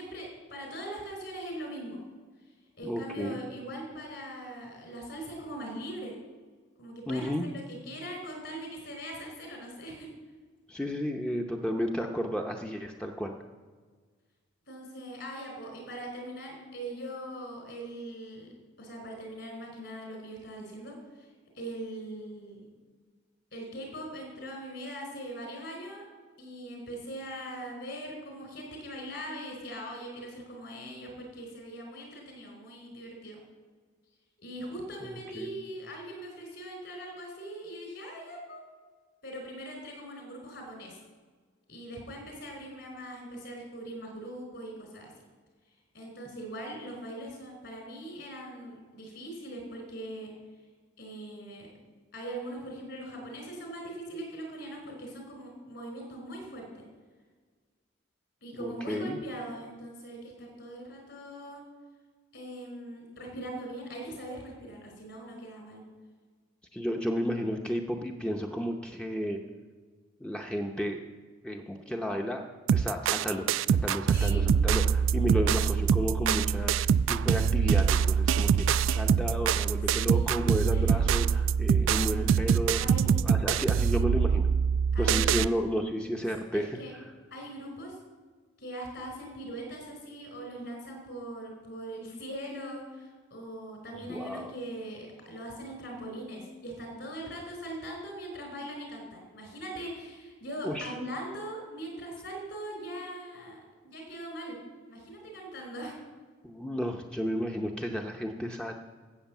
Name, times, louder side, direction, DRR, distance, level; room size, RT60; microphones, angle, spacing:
voice 1, 0.0-2.0 2.8-6.2 6.8-10.1 14.7-18.5 18.8-21.0 21.6-22.7 23.5-26.0 26.4-33.4 34.4-38.6 39.2-41.0 41.7-45.1 45.9-50.3 51.0-51.7 52.1-56.8 58.4-61.7 62.3-65.8 74.1-74.4 80.0-80.3 80.7-81.0 82.8-83.5 84.9-85.5 86.5-86.9 87.3-87.9 88.6-104.6 104.9-106.0, right 1 dB, 60° left, 2 dB, 4.5 m, -41 dB
voice 2, 2.8-3.4 7.1-7.5 10.7-13.3 35.0-35.6 58.6-59.2 66.7-69.4 70.2-71.0 71.4-72.4 72.7-82.9 83.2-84.5 85.0-87.0 94.0-94.5 100.6-101.0 106.4-108.7, equal, 5° left, 2 dB, 0.7 m, -32 dB
sound 1, 72.7-85.5, right 7 dB, 70° right, 0.3 m, -24 dB
13.0 x 8.4 x 7.2 m, 1.5 s
head